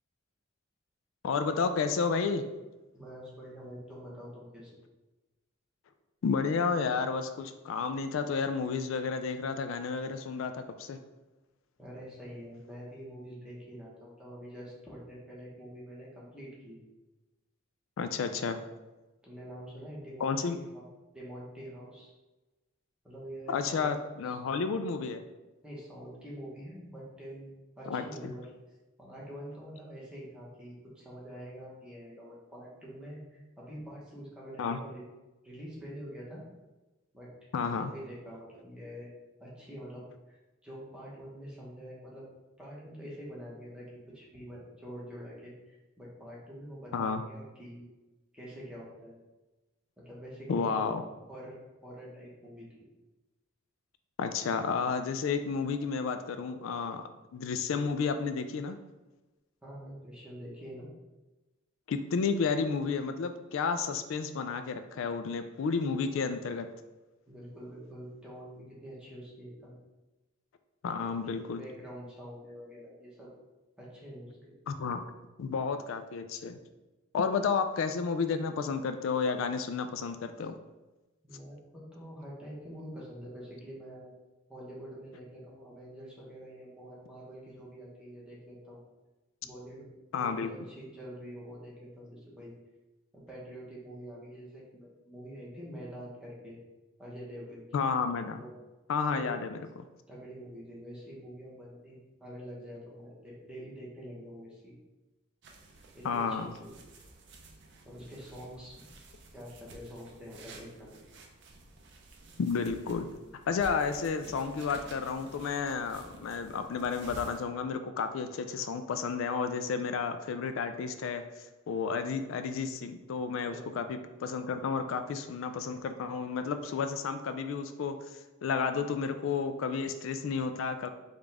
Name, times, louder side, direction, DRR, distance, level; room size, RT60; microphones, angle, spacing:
voice 1, 1.2-2.4 6.2-11.0 18.0-18.6 20.2-20.6 23.5-25.2 27.9-28.3 34.6-34.8 37.5-37.9 46.9-47.2 50.5-51.0 54.2-57.0 57.3-58.8 61.9-66.7 70.8-71.6 74.7-75.0 75.4-76.6 77.1-80.6 90.1-90.5 97.7-98.4 98.9-99.6 106.0-106.5 112.4-113.1 113.5-128.0 128.4-130.9, left 5 dB, 70° left, 9 dB, 0.3 m, -31 dB
voice 2, 2.9-4.8 11.8-16.8 18.2-18.5 19.2-20.8 21.1-22.1 23.0-23.9 24.2-24.4 25.6-28.5 29.0-35.0 35.4-36.4 37.1-39.1 39.4-42.3 42.6-47.9 48.3-49.2 50.0-51.0 51.3-51.6 51.8-52.7 59.6-60.9 67.3-69.8 70.8-73.3 73.8-74.4 81.2-84.1 84.5-88.8 89.4-92.5 93.1-96.6 97.0-97.6 98.4-98.6 99.1-99.4 100.1-104.7 105.9-106.7 107.8-108.8 109.3-111.0 123.4-123.7, equal, 5° right, -6 dB, 1.0 m, -46 dB
sound 1, 105.4-117.4, right 2 dB, 60° right, 0.5 m, -52 dB
5.1 x 2.4 x 3.3 m, 1.1 s
head